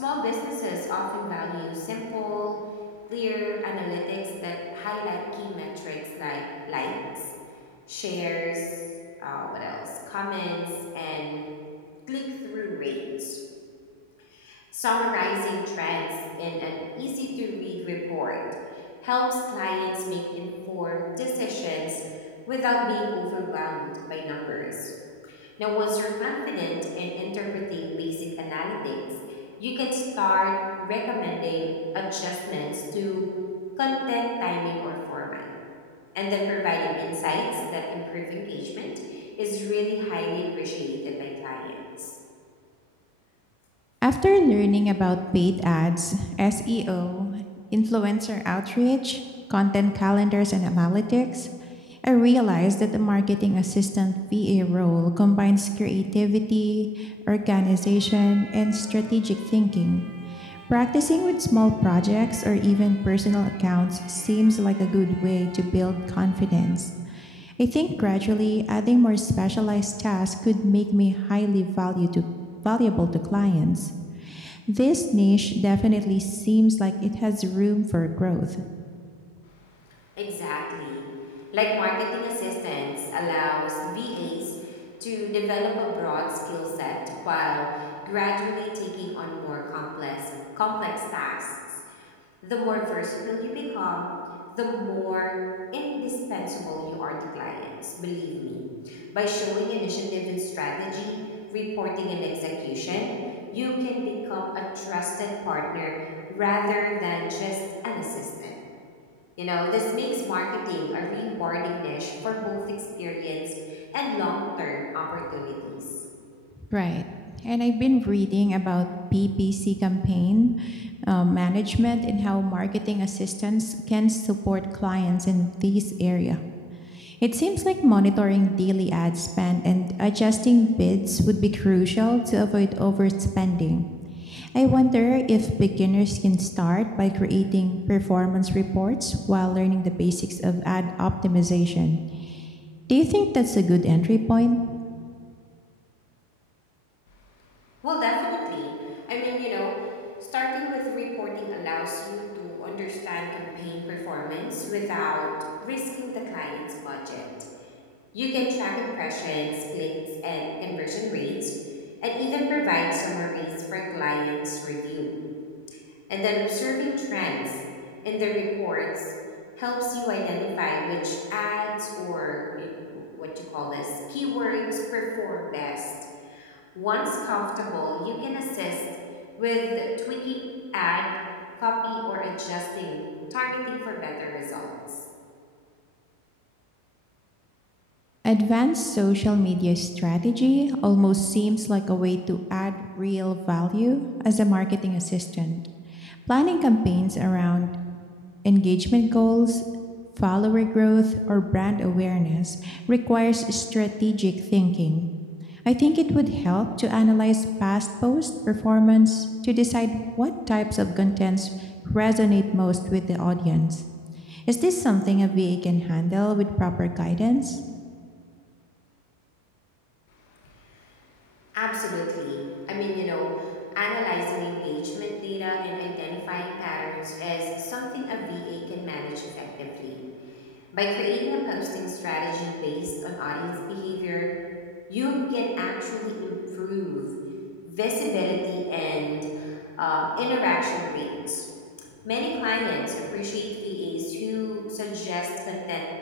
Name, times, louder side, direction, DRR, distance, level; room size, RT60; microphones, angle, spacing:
voice 1, 0.0-2.6 3.1-7.0 7.9-8.7 9.2-10.7 10.9-11.5 12.1-13.4 14.3-18.4 18.7-22.0 22.5-24.9 25.3-29.0 29.3-33.3 33.8-35.4 36.1-37.5 37.7-41.8 80.1-90.2 90.6-91.4 91.9-92.1 92.4-94.1 94.5-95.3 95.7-107.6 107.8-108.6 109.4-112.6 113.0-115.8 147.8-149.9 150.3-155.3 155.6-157.3 158.1-159.9 160.2-161.5 162.0-165.1 166.1-167.5 168.0-168.9 169.6-175.9 176.3-178.8 179.4-180.4 180.7-181.1 181.6-183.0 183.3-184.7 221.5-230.0 230.4-234.3 234.9-237.1 237.6-241.5 242.0-245.8, left 3 dB, 55° left, 1 dB, 2.0 m, -29 dB
voice 2, 44.0-47.4 47.7-49.2 49.5-51.5 52.0-60.0 60.3-72.2 72.6-73.9 74.2-78.6 116.7-117.0 117.4-126.4 126.9-133.9 134.2-142.5 142.9-144.6 188.2-195.6 195.9-197.7 198.4-199.6 200.2-205.1 205.7-213.8 214.3-217.6, left 1 dB, 5° left, 7 dB, 0.4 m, -22 dB
sound 1, 57.5-66.9, right 2 dB, 15° right, 2.4 m, -44 dB
11.5 x 9.7 x 3.9 m, 2.3 s
figure-of-eight pair, 90°, 0 cm